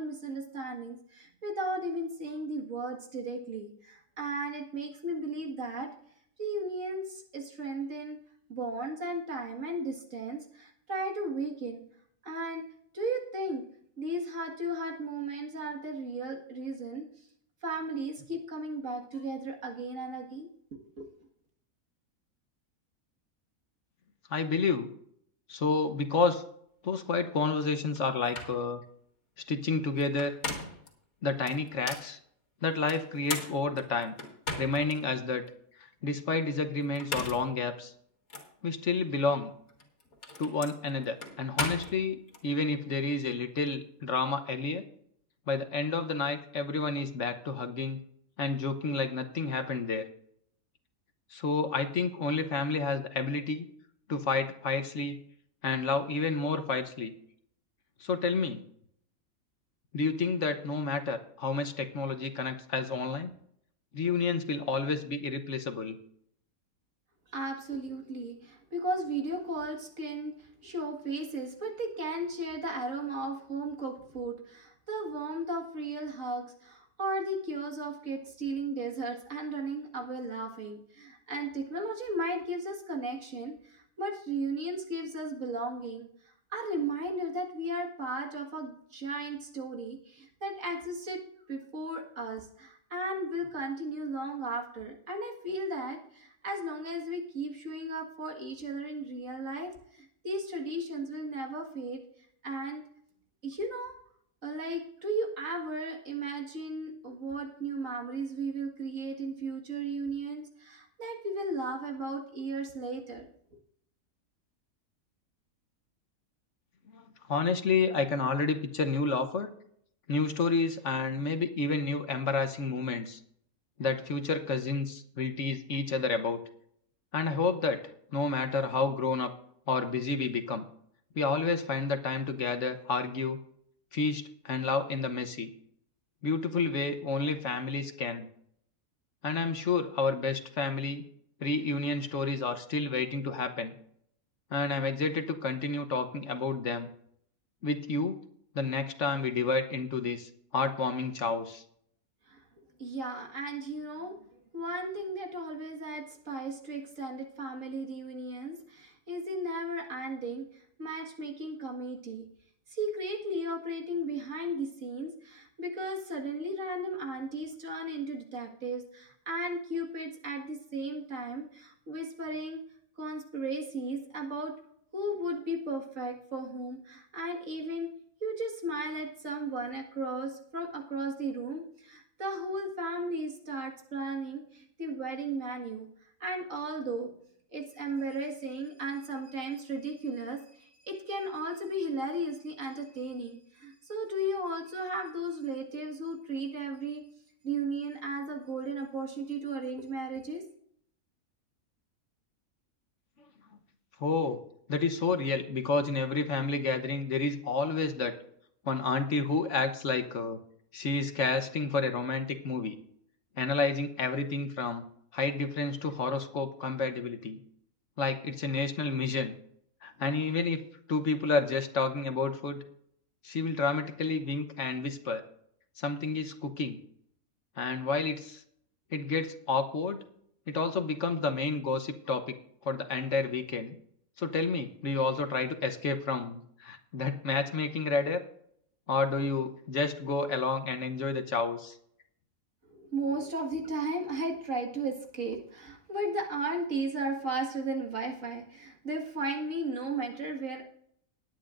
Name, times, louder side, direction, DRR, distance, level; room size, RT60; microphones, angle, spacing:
voice 1, 0.0-5.9 6.4-8.2 8.5-11.8 12.2-12.6 12.9-13.6 14.0-17.1 17.6-21.1 67.3-91.2 91.5-102.0 102.4-102.8 103.4-104.0 104.4-113.3 152.3-154.2 154.5-162.3 162.7-172.6 173.0-174.5 174.9-177.9 178.2-185.9 186.2-187.1 187.5-197.0 197.4-200.4 242.6-250.6, right 2 dB, 65° right, 1 dB, 2.2 m, -35 dB
voice 2, 24.3-24.9 25.5-26.4 26.8-28.8 29.5-30.3 31.2-32.2 32.6-34.1 34.6-35.4 36.0-37.9 38.6-39.5 40.4-44.8 45.5-48.0 48.4-50.0 51.3-53.7 54.1-55.2 55.6-57.1 58.0-58.6 59.9-63.3 63.9-66.0 116.9-119.5 120.1-123.2 123.8-126.4 127.1-127.8 128.1-129.3 129.7-130.6 131.2-133.4 133.9-135.5 136.2-138.3 139.2-141.0 141.4-143.7 144.5-146.9 147.6-148.2 148.5-151.6 204.0-204.4 204.7-208.1 208.6-210.4 210.7-212.8 213.4-214.8 215.1-217.4 218.0-219.4 219.8-220.6 220.9-222.6 223.2-225.2 225.8-226.8 227.6-228.4 228.9-230.0 230.5-232.3 232.6-233.7 234.2-238.2 238.9-241.8, left 4 dB, 60° left, 8 dB, 1.2 m, -30 dB
sound 1, 27.9-28.0 28.3-28.6 30.0-30.9 31.5-32.1 32.9-35.0 35.5-35.6 36.8-37.5 38.3-38.5 39.7-42.4, left 2 dB, 90° left, 2.5 m, -37 dB
19.0 x 9.4 x 2.5 m, 0.66 s
omnidirectional pair, 1.5 m